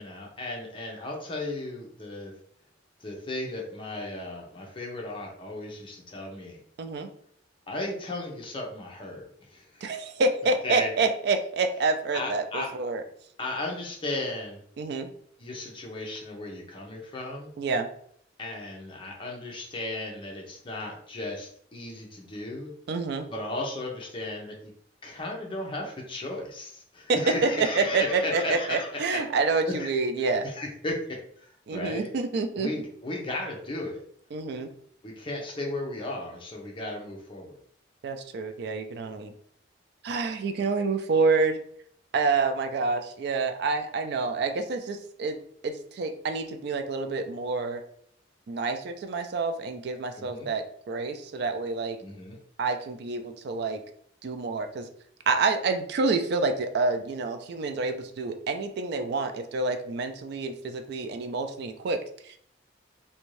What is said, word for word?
You know, and and I'll tell you the the thing that my uh, my favorite aunt always used to tell me. Mhm. I ain't telling you something I heard. Okay, I've heard I that I before. I understand Mhm. your situation and where you're coming from, Yeah. and I understand that it's not just easy to do, but Mhm. I also understand that you kinda don't have a choice. I know what you mean, yeah. Right? We Mhm. we gotta do it. Mhm. We can't stay where we are, so we gotta move forward. That's true, yeah, you can only you can only move forward. Oh my gosh, yeah, I I know. I guess it's just it it's take I need to be, like, a little bit more nicer to myself and give myself Mhm. that grace so that way, like, Mhm. I can be able to, like, do more 'cause I I I truly feel like the, uh, you know, humans are able to do anything they want if they're, like, mentally and physically and emotionally equipped.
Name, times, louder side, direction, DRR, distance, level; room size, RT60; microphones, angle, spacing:
voice 1, 0.0-2.4 3.0-6.6 7.7-10.0 10.6-10.9 12.1-12.7 13.4-14.6 15.4-17.5 18.4-22.7 23.3-24.7 25.0-29.3 29.7-29.9 30.4-32.1 32.5-34.0 35.0-37.6 50.1-50.5 52.0-52.4, left 2 dB, 30° left, 0 dB, 0.6 m, -35 dB
voice 2, 6.8-7.1 9.8-13.0 14.8-15.1 17.6-17.9 22.9-23.3 27.1-27.2 27.6-30.5 31.7-32.8 34.3-34.7 38.0-39.3 40.0-41.6 42.1-45.4 45.6-47.8 48.5-52.0 52.6-53.8 54.2-54.9 55.3-62.4, right 4 dB, 60° right, 7 dB, 0.3 m, -28 dB
2.6 x 2.2 x 3.1 m, 0.62 s
head